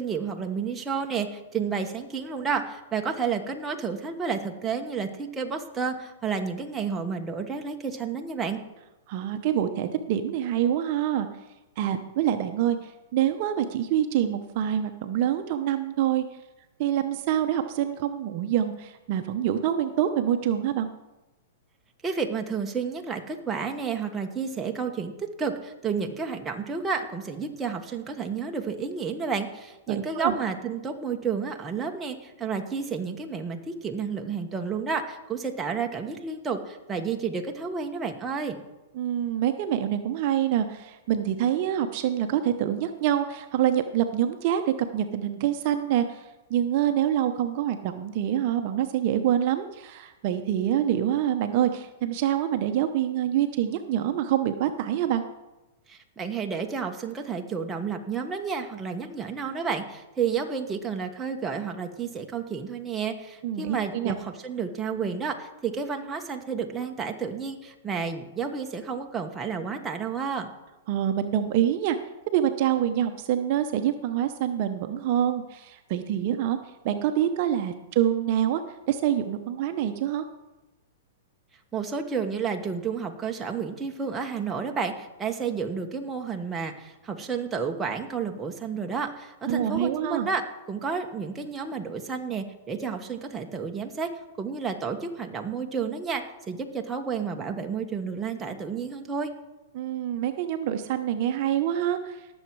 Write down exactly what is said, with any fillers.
nghiệm hoặc là mini show nè, trình bày sáng kiến luôn đó. Và có thể là kết nối thử thách với lại thực tế như là thiết kế poster hoặc là những cái ngày hội mà đổ rác lấy cây xanh đó nha bạn. À, cái vụ thể tích điểm này hay quá ha. À, với lại bạn ơi, nếu á mà chỉ duy trì một vài hoạt động lớn trong năm thôi, thì làm sao để học sinh không nguội dần mà vẫn giữ thói quen tốt về môi trường hả bạn? Cái việc mà thường xuyên nhắc lại kết quả nè hoặc là chia sẻ câu chuyện tích cực từ những cái hoạt động trước á cũng sẽ giúp cho học sinh có thể nhớ được về ý nghĩa đó bạn. Vậy Những cái phải góc không? mà tin tốt môi trường á ở lớp nè hoặc là chia sẻ những cái mẹo mà tiết kiệm năng lượng hàng tuần luôn đó cũng sẽ tạo ra cảm giác liên tục và duy trì được cái thói quen đó bạn ơi. Ừm, mấy cái mẹo này cũng hay nè. Mình thì thấy á, học sinh là có thể tự nhắc nhau hoặc là nhập lập nhóm chat để cập nhật tình hình cây xanh nè. Nhưng á, nếu lâu không có hoạt động thì hả, bọn nó sẽ dễ quên lắm. Vậy thì á, liệu á, bạn ơi, làm sao á, mà để giáo viên à, duy trì nhắc nhở mà không bị quá tải hả bạn? Bạn hãy để cho học sinh có thể chủ động lập nhóm đó nha, hoặc là nhắc nhở nhau đó bạn. Thì giáo viên chỉ cần là khơi gợi hoặc là chia sẻ câu chuyện thôi nè. Ừm, Khi ý mà hay nè. nhập học sinh được trao quyền đó, thì cái văn hóa xanh sẽ được lan tỏa tự nhiên mà giáo viên sẽ không có cần phải là quá tải đâu á. Ờ, mình đồng ý nha. Cái việc mà trao quyền cho học sinh á, sẽ giúp văn hóa xanh bền vững hơn. Vậy thì á, hả, bạn có biết á, là trường nào á, để xây dựng được văn hóa này chứ hả? Một số trường như là trường trung học cơ sở Nguyễn Tri Phương ở Hà Nội đó bạn đã xây dựng được cái mô hình mà học sinh tự quản câu lạc bộ xanh rồi đó. Ở thành Ồ, phố Hồ hay quá Chí Minh đó ha. cũng có những cái nhóm mà đội xanh nè để cho học sinh có thể tự giám sát cũng như là tổ chức hoạt động môi trường đó nha, sẽ giúp cho thói quen mà bảo vệ môi trường được lan tỏa tự nhiên hơn thôi. Ừm, mấy cái nhóm đội xanh này nghe hay quá ha.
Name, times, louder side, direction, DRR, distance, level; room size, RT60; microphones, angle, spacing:
voice 1, 0.0-8.6 22.0-38.6 55.9-70.5 81.7-90.4 90.7-94.1 94.4-99.3, right 5 dB, 15° right, 2 dB, 1.2 m, -31 dB
voice 2, 9.1-11.3 11.8-16.2 16.8-20.9 29.9-30.3 38.9-55.2 63.4-64.1 70.9-72.0 72.3-76.6 76.8-78.6 78.9-80.2 89.5-90.3 99.7-102.3, right 10 dB, 50° right, 7 dB, 0.8 m, -26 dB
18.5 x 7.2 x 4.7 m, 1.0 s
hypercardioid pair, 135°, 0 cm